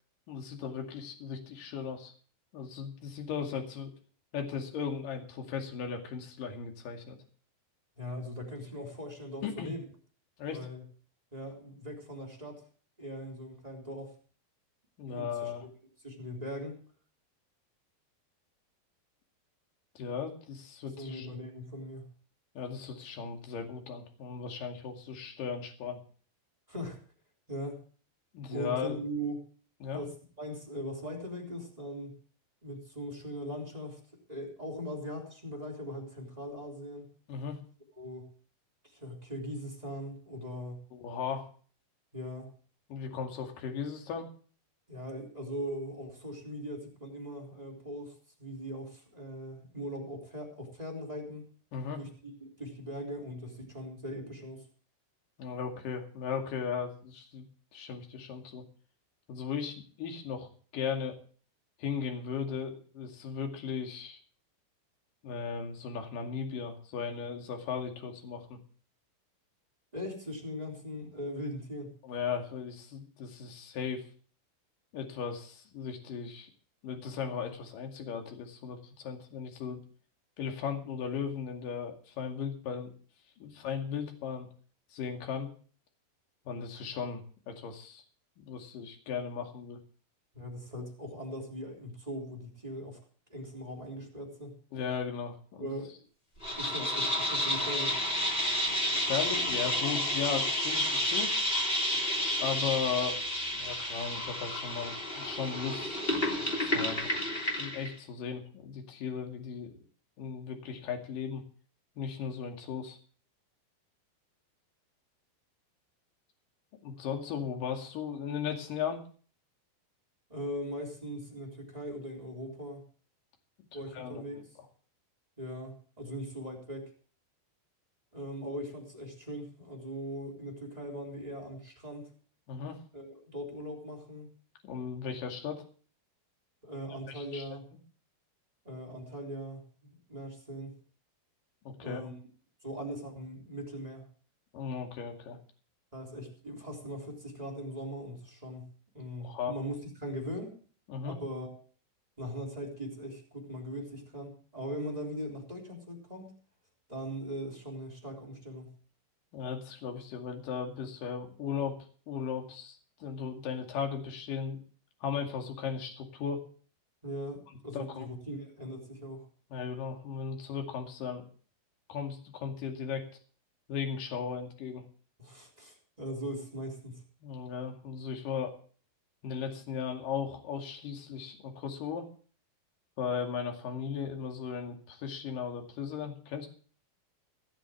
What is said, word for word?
Und das sieht doch wirklich richtig schön aus. Also, das sieht aus, als hätte es irgendein professioneller Künstler hingezeichnet. Ja, also da könnte ich mir auch vorstellen, dort zu leben. Echt? Weil, ja, weg von der Stadt, eher in so einem kleinen Dorf, in Na, zwischen, zwischen den Bergen. ja, das hört So eine sich, Überlegung von mir. ja, das hört sich schon sehr gut an. Und wahrscheinlich auch so Steuern sparen. Ja. Und wenn Ja, du ja. das meinst, äh, was weiter weg ist, dann mit so schöner Landschaft, äh, auch im asiatischen Bereich, aber halt Zentralasien, Mhm. so Kir- Kirgisistan oder Oha. ja, Und wie kommst du auf Kirgisistan? ja, also auf Social Media sieht man immer äh, Posts, wie sie auf, äh, im Urlaub auf, Pfer auf Pferden reiten durch Mhm. die, durch die Berge und das sieht schon sehr episch aus. Ja, okay, ja, okay, ja, das sti- stimme ich dir schon zu. Also, wo ich, ich noch gerne hingehen würde, ist wirklich ähm, so nach Namibia, so eine Safari-Tour zu machen. Echt zwischen den ganzen äh, wilden Tieren. Aber ja, ich, das ist safe etwas richtig, das ist einfach etwas Einzigartiges, hundert Prozent. Wenn ich so Elefanten oder Löwen in der freien Wildbahn, freien Wildbahn sehen kann, dann ist es schon etwas, was ich gerne machen will. Ja, das ist halt auch anders wie im Zoo, wo die Tiere auf engstem Raum eingesperrt sind. Ja, genau. Und Aber ist ja, ist, ist ja schon gefährlich. gefährlich, ja gut, ja, stimme ich dir zu. Aber, ja, keine Ahnung, ich habe halt schon mal schon Lust, so einfach in echt zu sehen, die Tiere, wie die in Wirklichkeit leben, nicht nur so in Zoos. Und sonst so, wo warst du in den letzten Jahren? Äh, meistens in der Türkei oder in Europa war ich Türkei und unterwegs. Europa. Ja, also nicht so weit weg. Ähm, aber ich fand es echt schön. Also in der Türkei waren wir eher am Strand, Mhm. äh, dort Urlaub machen. Und welcher Stadt? Äh, In welchen Antalya, Städten? äh, Antalya, Mersin, Okay. ähm, so alles am Mittelmeer. Mm, okay, okay. Da ist echt fast immer vierzig Grad im Sommer und es ist schon, ähm, man Oha. muss sich dran gewöhnen, Mhm. aber nach einer Zeit geht es echt gut, man gewöhnt sich dran. Aber wenn man dann wieder nach Deutschland zurückkommt, dann äh, ist schon eine starke Umstellung. Ja, das glaube ich dir, weil da bist du ja Urlaub, Urlaubs, du, deine Tage bestehen, haben einfach so keine Struktur. Ja, Da also die kommt, Routine ändert sich auch. ja genau, und wenn du zurückkommst, dann kommst, kommt dir direkt Regenschauer entgegen. Ja, so ist es meistens. Ja, also ich war in den letzten Jahren auch ausschließlich im Kosovo, bei meiner Familie immer so in Pristina oder Prizren, kennst du?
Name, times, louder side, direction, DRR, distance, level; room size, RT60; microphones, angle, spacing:
voice 1, 0.3-2.1 2.5-3.9 4.3-7.2 9.4-9.7 10.4-10.7 15.0-15.7 20.0-21.3 22.6-26.0 28.3-29.0 29.8-30.0 37.3-37.6 40.9-41.5 42.9-44.3 51.7-52.0 55.4-57.5 57.7-58.6 59.3-61.2 61.8-64.2 65.2-68.6 72.0-74.0 74.9-76.5 76.8-79.8 80.4-82.9 83.4-84.5 84.9-85.5 86.5-88.0 88.4-89.8 94.7-95.7 96.8-96.9 99.0-101.3 102.4-103.2 103.5-106.0 106.6-107.2 107.6-109.8 110.2-111.4 112.0-113.0 116.8-119.0 123.9-124.4 132.5-132.8 134.6-135.6 137.2-137.4 141.7-142.0 144.5-145.4 149.2-149.6 150.9-151.2 159.3-161.8 162.1-164.6 165.0-166.4 167.7-168.1 169.5-171.2 171.9-173.1 173.7-174.9 177.2-178.5 179.2-182.1 183.0-186.5, left 6 dB, 60° left, 3 dB, 3.7 m, -36 dB
voice 2, 8.0-9.8 10.5-10.8 11.3-12.7 13.0-14.1 15.1-15.7 16.0-16.8 21.0-22.1 26.7-27.0 27.5-27.8 28.5-29.4 29.9-32.2 32.6-34.0 34.3-37.1 38.0-38.3 38.9-40.8 42.1-42.5 44.9-51.5 52.0-54.7 69.9-72.0 90.3-93.0 93.3-94.6 95.6-96.0 96.6-98.0 120.3-122.8 123.7-124.4 125.4-126.9 128.1-132.1 132.9-134.3 136.6-137.6 138.6-140.7 141.8-142.2 142.6-144.1 145.9-150.6 151.0-151.5 152.2-156.3 156.9-158.8 167.0-169.3 175.2-177.0, equal, 10° right, 0 dB, 3.5 m, -40 dB
sound 1, 96.4-107.9, left 1 dB, 15° left, 2.4 m, -31 dB
17.0 x 6.9 x 7.7 m, 0.43 s
omnidirectional pair, 4.6 m